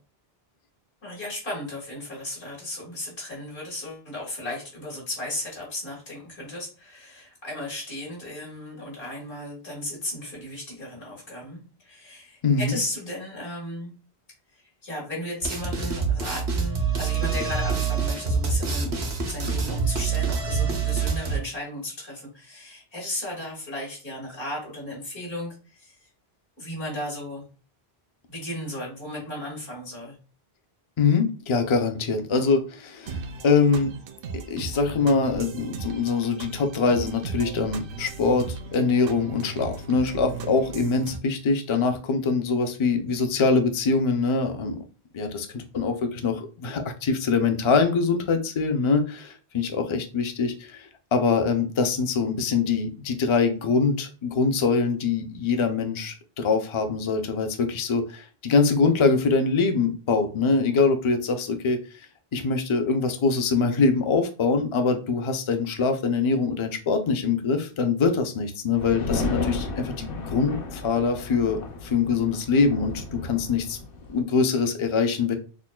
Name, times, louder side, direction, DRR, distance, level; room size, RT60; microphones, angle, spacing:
voice 1, 1.0-13.9 14.8-19.0 19.2-26.1 26.6-27.5 28.3-30.2, left 1 dB, 85° left, -4 dB, 2.1 m, -35 dB
voice 2, 12.4-12.8 31.0-33.9 34.5-44.8 45.1-61.8 62.3-73.8 74.1-75.3, left 4 dB, 40° left, 6 dB, 0.4 m, -24 dB
sound 1, 15.4-21.4, right 5 dB, 90° right, 1.1 m, -26 dB
sound 2, 33.1-41.2, right 5 dB, 65° right, 0.7 m, -37 dB
sound 3, 68.8-74.2, left 2 dB, 65° left, 0.8 m, -33 dB
5.9 x 2.2 x 2.2 m, 0.35 s
omnidirectional pair, 1.1 m